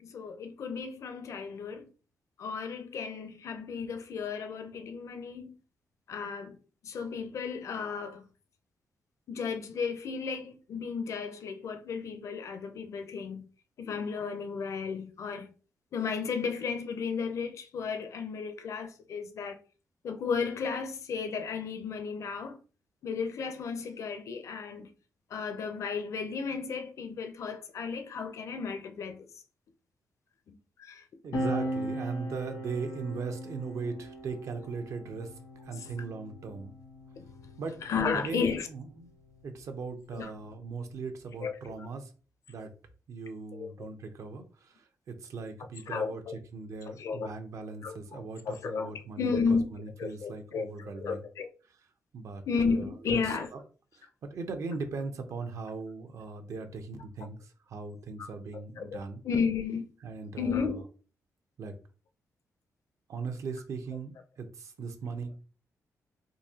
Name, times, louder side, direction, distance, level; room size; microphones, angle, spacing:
voice 1, 0.0-1.9 2.4-5.5 6.1-6.6 6.8-8.3 9.3-13.5 13.8-15.5 15.9-19.6 20.0-22.6 23.0-24.9 25.3-29.3 30.5-31.0 35.8-35.9 37.8-38.7 40.1-40.3 41.4-41.5 41.8-41.9 43.5-43.9 45.9-46.3 46.9-47.3 47.8-48.9 49.2-49.7 50.0-50.7 50.9-51.5 52.5-53.5 58.2-58.3 58.5-59.9 60.4-60.8, left 5 dB, 60° left, 0.6 m, -33 dB
voice 2, 31.2-36.7 37.6-37.8 38.1-39.1 39.4-42.1 42.5-42.7 43.1-51.2 52.1-53.6 53.9-59.2 60.0-60.8 61.6-61.7 63.1-65.4, right 4 dB, 60° right, 0.7 m, -39 dB
sound 1, 31.3-38.2 39.2-41.1, equal, 85° left, 1.2 m, -39 dB
3.9 x 2.7 x 2.8 m
wide cardioid pair, 135°, 6 cm